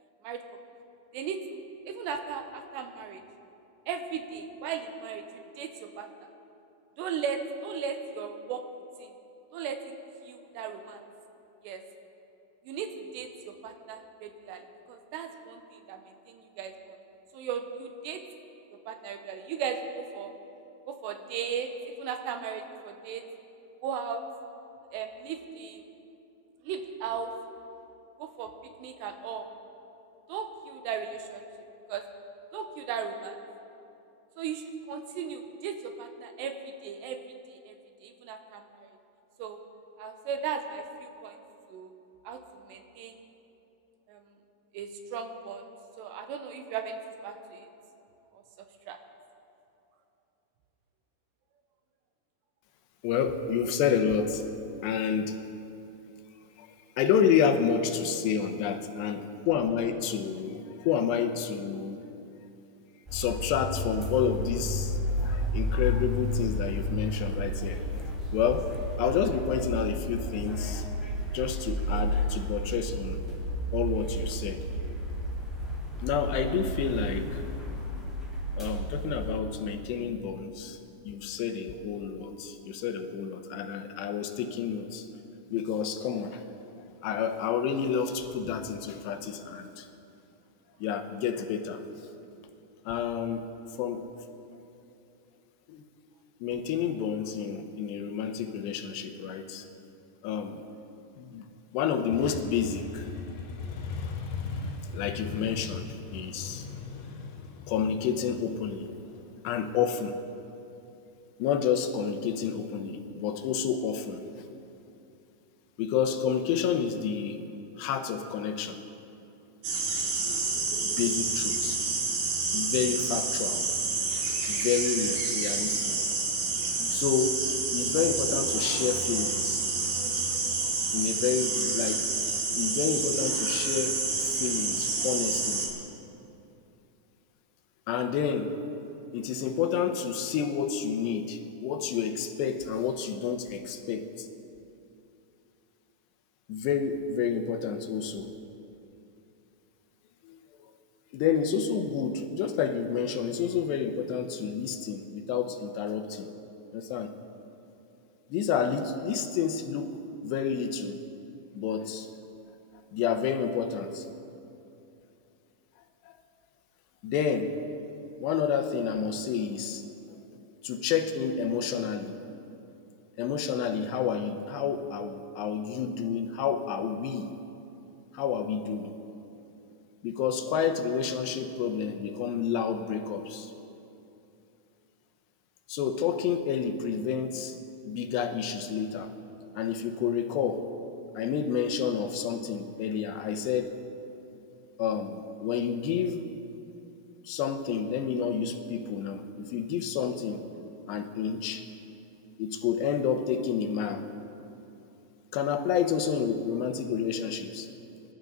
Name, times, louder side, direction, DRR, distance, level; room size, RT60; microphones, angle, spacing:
voice 1, 1.1-1.6 1.9-3.2 3.9-6.3 7.0-8.6 9.0-9.1 9.5-9.8 10.2-11.0 11.6-11.8 12.7-14.6 14.9-15.6 15.9-16.0 16.3-17.0 17.3-18.2 18.9-20.3 20.9-23.2 23.8-24.2 24.9-25.8 26.6-27.3 28.2-28.5 28.8-29.5 30.3-31.4 31.9-32.0 32.5-33.4 34.4-37.2 37.5-37.8 38.0-38.7 39.4-39.6 40.0-41.4 41.7-41.9 42.3-43.2 44.1-44.2 44.7-45.7 46.0-47.0 47.2-47.7 48.9-49.0, right 6 dB, 85° right, 7 dB, 3.1 m, -36 dB
voice 2, 53.0-54.4 54.8-55.4 56.6-56.7 57.0-62.0 63.1-68.7 69.0-70.9 71.3-73.2 73.7-74.6 76.0-77.4 78.6-80.8 81.0-85.1 85.5-86.4 87.0-89.9 90.8-91.8 92.9-93.4 93.8-94.0 95.7-95.8 96.4-99.6 100.2-100.6 101.2-101.5 101.7-103.1 104.9-106.7 107.7-108.9 109.4-110.2 111.4-114.5 115.8-117.4 117.8-118.8 120.8-121.8 122.5-123.6 124.5-126.0 126.9-127.4 127.7-129.6 130.9-135.6 137.9-138.6 139.1-144.3 146.5-148.3 150.3-150.4 151.1-156.3 156.7-157.1 158.3-160.0 160.2-161.0 161.6-162.1 162.9-164.1 166.0-166.1 167.0-167.6 168.2-169.8 170.1-170.2 170.6-172.2 173.2-177.3 178.1-178.9 180.0-183.5 185.7-187.5 187.9-189.1 189.6-190.7 191.1-193.8 194.8-196.3 197.2-200.4 200.9-201.6 202.4-204.0 205.3-207.7, left 7 dB, 90° left, 7 dB, 3.0 m, -29 dB
sound 1, 63.1-79.4, left 1 dB, ahead, 3.5 m, -32 dB
Motorcycle, 102.1-109.8, left 4 dB, 70° left, 2.2 m, -38 dB
sound 2, 119.6-135.7, right 4 dB, 65° right, 3.7 m, -29 dB
24.5 x 12.0 x 3.9 m, 2.8 s
omnidirectional pair, 4.8 m